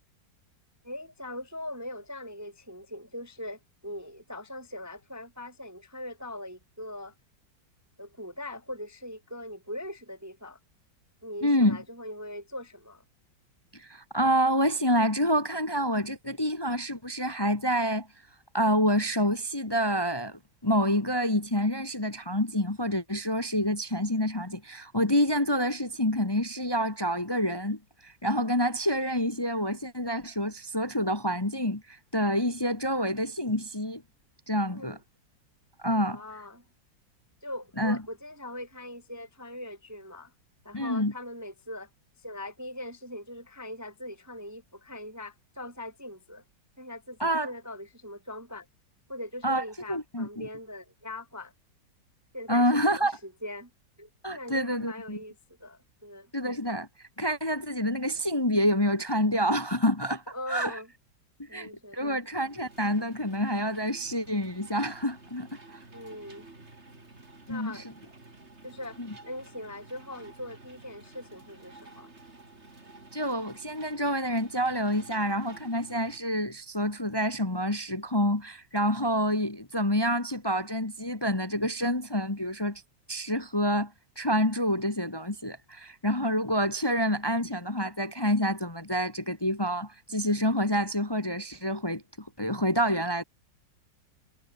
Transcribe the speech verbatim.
诶，假如说没有这样的一个情景，就是你早上醒来，突然发现你穿越到了一个呃古代或者是一个你不认识的地方，你醒来嗯。之后你会做什么？啊，我醒来之后看看我这个地方是不是还在，呃，我熟悉的某一个以前认识的场景，或者说是一个全新的场景。我第一件做的事情肯定是要找一个人，然后跟他确认一些我现在所所处的环境的一些周围的信息，这样子。嗯，嗯，啊，就我我经常会看一些穿越剧嘛，然后嗯。他们每次醒来第一件事情就是看一下自己穿的衣服，看一下照一下镜子，看一下自己现啊在到底是什么装扮，或者就是啊，问一下这个，旁边的丫鬟现在嗯，是什么时间，我感觉对对对，还蛮有意思的。是，是的，是的，看一下自己的那个性别有没有穿掉。嗯，我也觉如果得，穿成男的，可能还要再适应一下。嗯，嗯，那是的，就是，嗯。那你醒来之后，你做的第一件事情会是什么？就我先跟周围的人交流一下，然后看看现在是所处在什么时空，然后以怎么样去保证基本的这个生存，比如说吃喝穿住这些东西。然后如果确认了安全的话，再看一下怎么在这个地方继续生活下去，或者是回回到原来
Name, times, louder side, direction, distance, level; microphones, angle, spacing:
voice 1, 0.8-7.1 8.0-10.6 11.2-13.0 34.7-35.0 36.0-36.6 37.4-40.3 40.6-41.9 42.2-46.4 46.8-48.7 49.1-51.5 52.3-53.7 54.0-54.1 54.3-56.3 60.3-60.9 61.5-62.2 65.9-66.5 67.5-67.9 68.6-72.1, left 1 dB, 10° right, 1.2 m, -41 dB
voice 2, 11.4-11.8 13.7-18.1 18.5-34.0 34.5-35.0 35.8-36.2 37.8-38.0 40.7-41.1 47.2-47.5 49.4-50.5 52.5-53.2 54.2-55.2 56.3-56.9 57.2-60.8 61.4-65.8 67.5-67.8 69.0-69.1 73.1-82.8 83.1-93.2, equal, 15° left, 1.3 m, -28 dB
sound 1, 62.5-76.2, right 3 dB, 35° right, 3.8 m, -51 dB
omnidirectional pair, 2.1 m